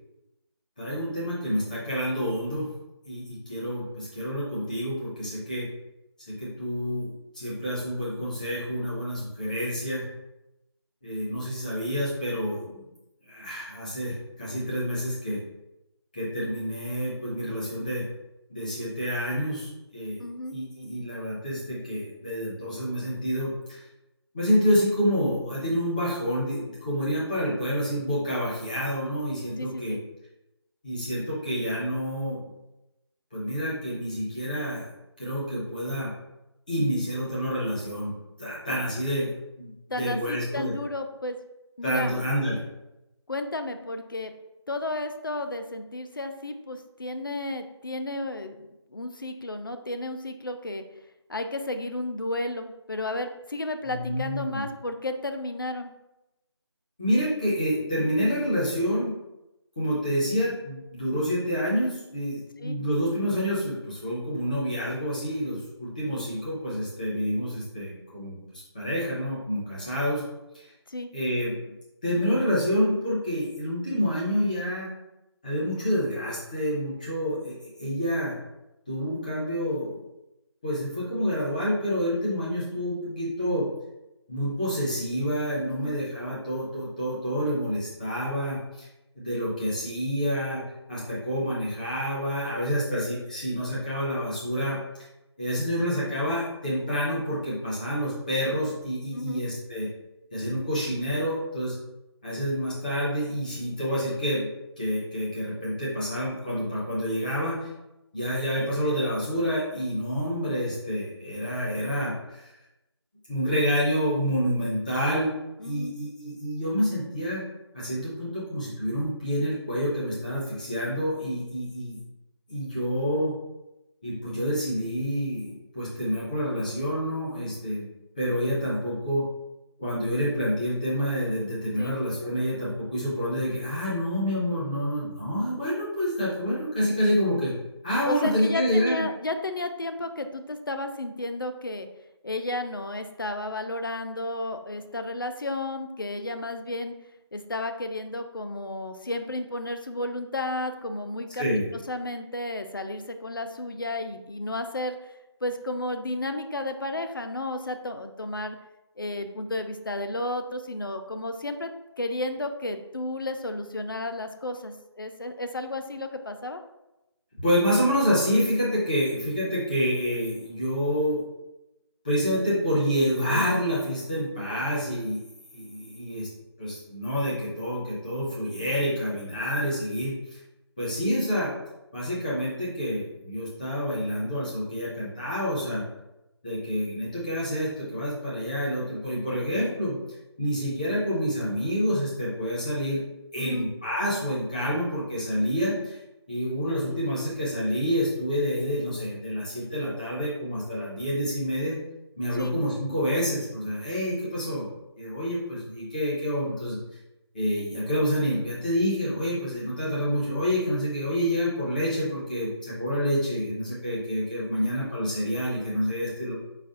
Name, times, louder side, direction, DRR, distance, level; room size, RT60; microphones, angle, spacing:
voice 1, 0.8-2.7 3.0-5.6 6.3-7.1 7.3-10.0 11.0-12.8 13.2-15.4 16.1-18.0 18.5-20.2 20.5-23.8 24.3-30.0 30.8-32.4 33.3-34.9 35.2-36.1 36.7-39.3 39.6-40.7 41.8-42.6 53.8-54.6 57.0-59.1 59.8-70.2 70.5-70.7 71.1-71.7 72.0-74.9 75.4-77.5 77.8-78.3 78.9-80.0 80.6-83.7 84.3-88.9 89.1-90.6 90.9-94.8 95.4-99.9 100.3-101.8 102.2-104.5 104.8-107.7 108.1-112.5 113.3-115.3 115.6-117.4 117.7-122.0 122.5-123.3 124.0-127.9 128.2-129.2 129.8-137.5 137.8-139.0 151.3-151.6 167.4-171.2 172.0-175.2 175.5-176.3 176.6-180.4 180.8-181.5 181.9-185.8 186.4-190.0 190.4-193.0 193.3-196.0 196.3-201.7 202.2-204.7 205.0-206.8 207.3-216.3, equal, 15° left, -9 dB, 0.8 m, -28 dB
voice 2, 20.2-20.5 29.6-30.0 39.9-41.4 41.8-42.1 43.3-44.3 44.7-48.7 48.9-50.8 51.3-55.9 62.6-62.8 70.9-71.1 85.6-86.0 99.1-99.4 115.6-115.9 131.8-132.0 138.1-141.9 142.2-146.9 147.3-151.6 151.9-155.0 155.4-158.6 159.0-161.7 162.0-166.6 193.4-193.7 202.3-202.5 214.5-214.8, left 2 dB, 50° left, 7 dB, 0.4 m, -32 dB
4.0 x 2.4 x 3.9 m, 0.93 s
figure-of-eight pair, 165°, 15 cm